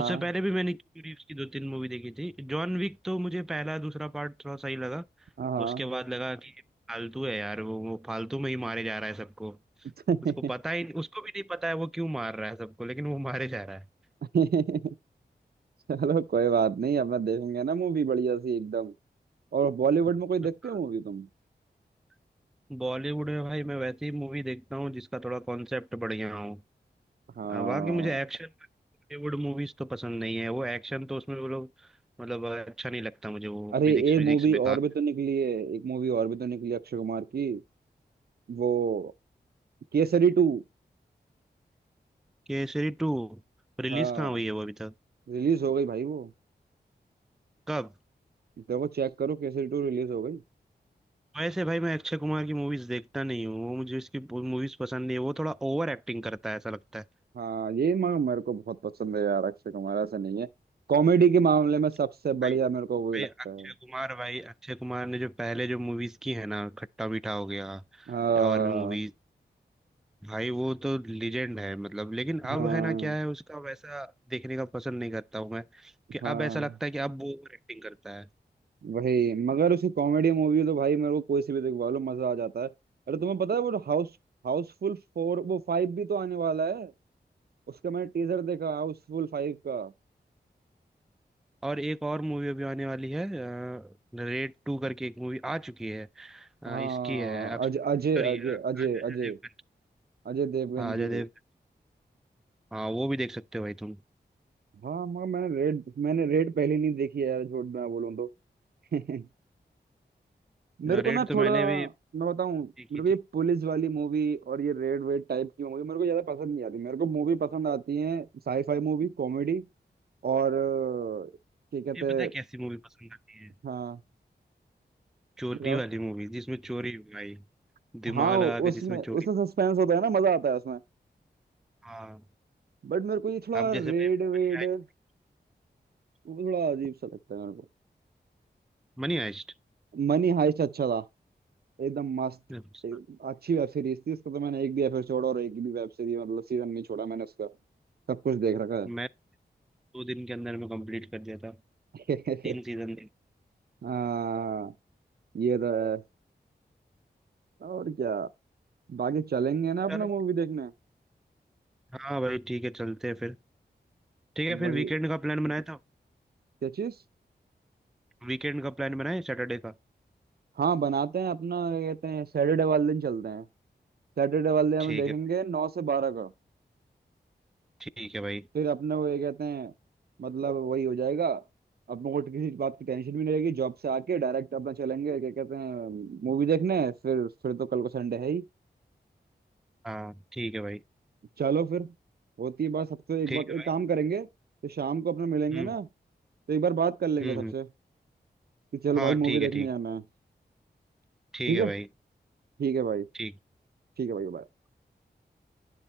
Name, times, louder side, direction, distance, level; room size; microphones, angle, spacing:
voice 1, 0.0-5.1 5.6-6.6 6.9-9.6 10.5-13.8 22.7-26.6 27.5-28.5 29.1-31.9 32.2-34.8 42.5-43.4 43.8-44.9 47.7-47.9 51.3-57.0 62.4-62.6 63.1-63.3 63.6-69.1 70.2-78.3 91.6-97.7 98.2-99.3 100.8-101.3 102.7-104.0 110.8-111.9 112.9-113.0 121.9-123.5 125.4-127.4 127.9-129.3 131.8-132.2 133.5-134.1 134.5-134.7 139.0-139.4 142.5-142.8 148.9-149.1 149.9-151.6 152.4-153.1 159.9-160.1 161.9-163.4 164.4-165.8 168.2-169.7 174.8-175.0 177.8-178.5 189.8-190.8 193.3-193.7 195.5-195.7 197.2-197.5 199.0-199.7 201.3-201.9 203.1-203.3, right 1 dB, ahead, 0.4 m, -33 dB
voice 2, 5.4-5.8 10.1-10.5 14.3-14.9 15.9-18.9 19.5-21.3 27.4-28.1 33.7-37.6 38.5-39.1 39.9-40.6 43.9-44.3 45.3-46.3 48.7-50.4 57.4-60.5 60.9-63.7 68.1-69.0 72.5-73.1 76.2-76.7 78.8-82.7 83.1-84.1 84.4-86.9 87.7-89.9 96.6-99.4 100.3-101.2 104.8-108.3 108.9-109.3 110.8-119.7 120.2-121.3 121.7-122.3 123.6-124.0 125.6-125.8 128.1-130.8 132.8-134.8 136.3-137.6 139.9-141.1 141.8-142.4 142.8-147.5 148.1-148.9 151.9-152.5 153.8-154.7 155.3-156.0 157.6-158.3 158.9-160.7 164.5-164.9 166.6-167.0 170.6-173.4 174.2-176.3 178.5-179.7 180.2-181.4 181.9-188.4 191.4-191.9 192.4-194.3 194.6-195.9 196.5-197.7 198.7-200.0 201.5-201.7 202.6-203.1 204.0-204.4, right 6 dB, 60° right, 0.5 m, -28 dB
9.8 x 7.4 x 3.2 m
cardioid pair, 45°, 18 cm